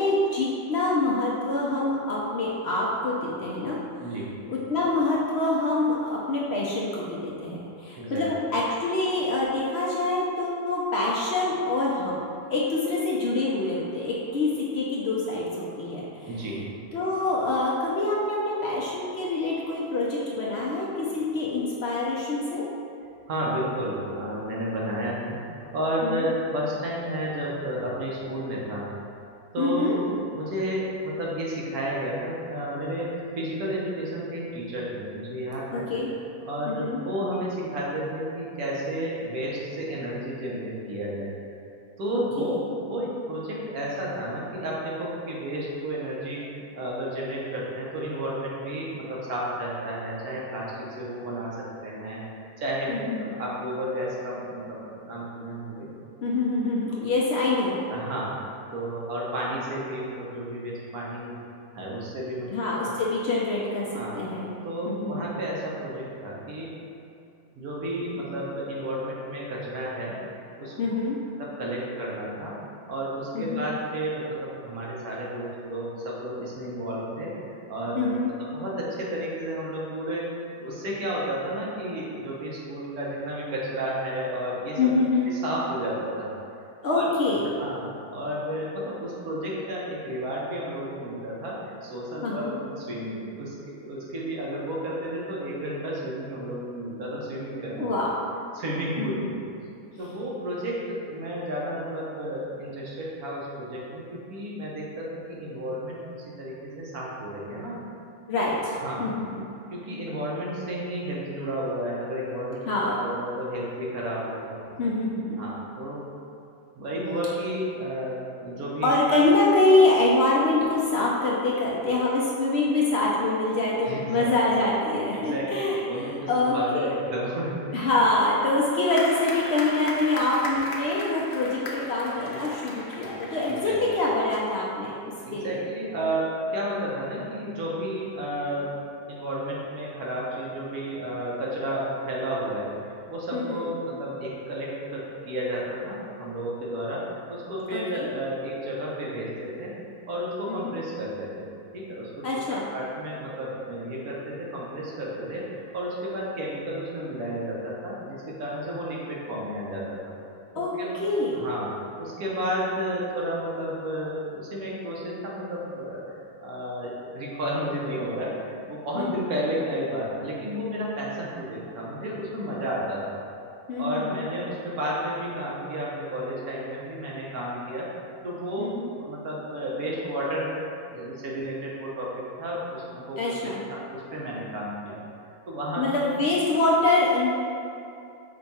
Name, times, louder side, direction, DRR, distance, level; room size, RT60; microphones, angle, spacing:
voice 1, 0.0-3.8 4.5-12.2 12.5-16.1 16.9-22.6 26.0-26.3 29.6-30.2 35.7-36.1 36.7-37.0 42.4-42.6 52.9-53.3 56.2-57.8 62.5-63.9 64.2-64.5 64.9-65.3 70.8-71.2 73.3-73.7 78.0-78.3 84.8-85.3 86.8-87.5 92.2-92.5 97.8-98.1 99.0-99.3 108.3-108.7 109.0-109.5 112.7-112.9 114.8-115.4 118.8-126.9 127.7-135.6 143.3-143.7 147.7-148.1 150.5-150.8 152.2-152.7 160.6-161.4 168.9-169.2 173.7-174.2 178.6-178.9 183.2-183.6 185.8-187.3, left 2 dB, 65° left, -4 dB, 0.6 m, -25 dB
voice 2, 4.0-4.4 7.9-8.2 16.3-16.7 23.3-28.9 29.5-30.0 30.3-35.9 36.4-41.3 42.0-42.5 42.9-52.9 53.2-55.9 57.9-58.3 58.7-61.3 61.7-62.5 62.8-62.9 63.9-64.2 64.6-66.7 67.6-70.2 70.6-70.7 71.4-72.6 72.9-80.3 80.6-84.9 85.2-86.3 86.9-87.1 87.6-97.9 98.5-99.3 100.0-107.8 108.7-109.1 109.7-114.7 115.4-116.0 116.7-119.2 123.8-124.3 125.1-125.5 125.9-127.9 133.5-133.8 135.2-138.7 139.1-149.8 150.1-160.1 160.8-161.0 161.3-161.7 162.0-173.1 173.8-177.9 178.2-180.5 180.9-185.0 185.5-186.1, right 1 dB, 75° right, -4 dB, 1.3 m, -32 dB
sound 1, 128.9-134.4, left 2 dB, 80° left, 1.1 m, -36 dB
5.4 x 2.3 x 4.1 m, 2.5 s
omnidirectional pair, 1.6 m